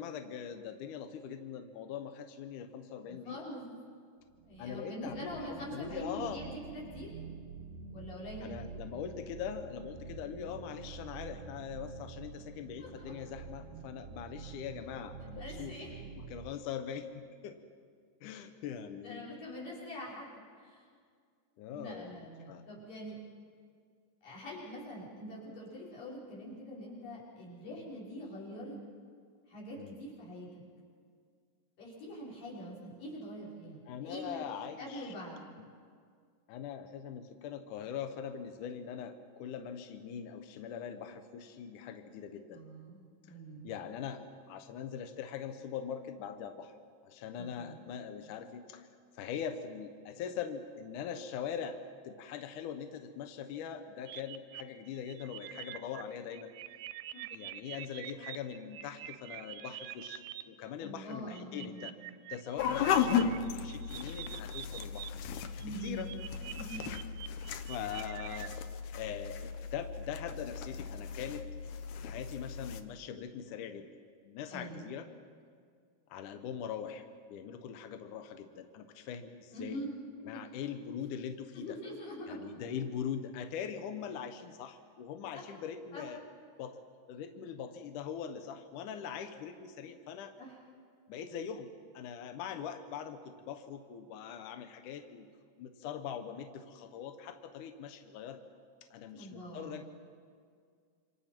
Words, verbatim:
ده الج ده الدنيا لطيفة جدًا، الموضوع ما خدش منّي غير خمسة وأربعين دقيقة. خالص، أنا يعني لقيت بالنسبة لهم تعليق الخمسة قالوا لي: وأربعين دقيقة دي "آه." كده كتير والّا قليل؟ أنا لمّا قُلت كده لمّا قُلت كده قالوا لي: "آه معلش أنا عار إحنا بس عشان أنت ساكن بعيد فالدنيا زحمة." فأنا معلش إيه يا جماعة أنا معلش مبسوط، إيه؟ هُم كانوا خمسة وأربعين ده أنا يعني متمنّاه ساعة حتى. لا، آه، لا، لا، ف طَب يعني هل مثلًا أنت كنت قُلت لي في أول الكلام كده إن أنت الرحلة دي غيّرت حاجات إمم. كتير في حياتك، احكِ لي عن حاجة مثلًا، إيه اللي اتغيّر فيها؟ أنا إيه ال قبل عايش وبعد؟ أنا أساسًا من سكان القاهرة، فأنا بالنسبة لي إن أنا كل أمّا أمشي يمين أو شمال ألاقي البحر في وشّي، دي حاجة جديدة جدًا. آه، أيوه. يعني أنا عشان أنزل أشتري حاجة من السوبر ماركت باعدّي على البحر، عشان أنا اهم. أتم مش عارف إيه، فهي في ال أساسًا إن أنا الشوارع تبقى حاجة حلوة إن أنت تتمشى فيها، ده كان حاجة جديدة جدًا، وبقت حاجة بادوّر عليها دايمًا. صح. يعني إيه أنزل أجيب حاجة من تحت فأنا البحر في وشّي، وكمان البحر من الله، ناحيتين، الله. أنت أنت سواء مشيت شمال أو مشيت يمين أنت هتوصل للبحر، دي جزيرة. ف آآ ده ده هدّى نفسيتي، أنا كانت حياتي مثلًا ماشية برتم سريع جدًا، الناس على أيوه. الجزيرة على قلبهم مراوح، بيعملوا كل حاجة بالراحة جدًا، أنا ما كنتش فاهم إزاي اهم. يا جماعة إيه البرود اللي أنتم فيه ده؟ يعني ده إيه البرود ده؟ أتاري هم اللي عايشين صح، وهم عايشين صح، برتم صح، بطيء، الرتم البطيء ده هو اللي صح، وأنا اللي عايش برتم سريع، فأنا صح. بقيت زيّهم، أنا مع الوقت بعد ما كنت بافرُك وباعمل حاجات و ومتسربع وبامِد في الخطوات، حتى طريقة مشيي اتغيّرت، أنا مش مضطر الله!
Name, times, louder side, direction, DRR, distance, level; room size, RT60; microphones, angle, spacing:
voice 1, 0.0-3.4 4.6-6.4 8.4-17.6 18.2-19.3 21.6-22.6 29.8-30.0 33.9-35.1 35.6-35.7 36.5-42.6 43.3-43.4 43.6-46.7 47.0-48.9 49.1-51.8 52.0-56.5 57.3-61.9 62.3-66.1 66.6-66.9 67.6-68.5 69.0-71.5 72.0-73.9 74.2-75.1 76.1-77.0 77.3-79.8 80.2-81.8 82.3-86.2 86.6-86.8 87.1-90.3 91.1-95.3 95.6-98.4 98.9-99.9, left 8 dB, 75° left, 7 dB, 1.9 m, -42 dB
voice 2, 3.1-3.8 4.4-7.1 7.9-8.6 12.8-13.1 15.4-15.9 19.0-20.3 20.6-20.8 21.7-23.2 24.2-28.8 29.5-30.6 31.8-34.4 34.8-35.4 42.5-43.7 47.4-47.9 57.1-57.3 60.8-61.9 65.6-66.2 66.5-66.9 74.5-74.9 79.5-80.0 80.3-80.4 81.6-82.4 85.3-85.4 85.9-86.1 90.4-90.6 99.1-99.8, equal, 50° left, -6 dB, 7.3 m, -44 dB
sound 1, 4.3-16.5, right 5 dB, 60° right, 2.1 m, -48 dB
sound 2, 54.1-60.4 61.1-65.1 65.4-68.6, right 13 dB, 80° right, 2.2 m, -46 dB
sound 3, 62.6-72.8, left 7 dB, 90° left, 1.8 m, -36 dB
27.5 x 26.5 x 6.0 m, 2.1 s
omnidirectional pair, 5.1 m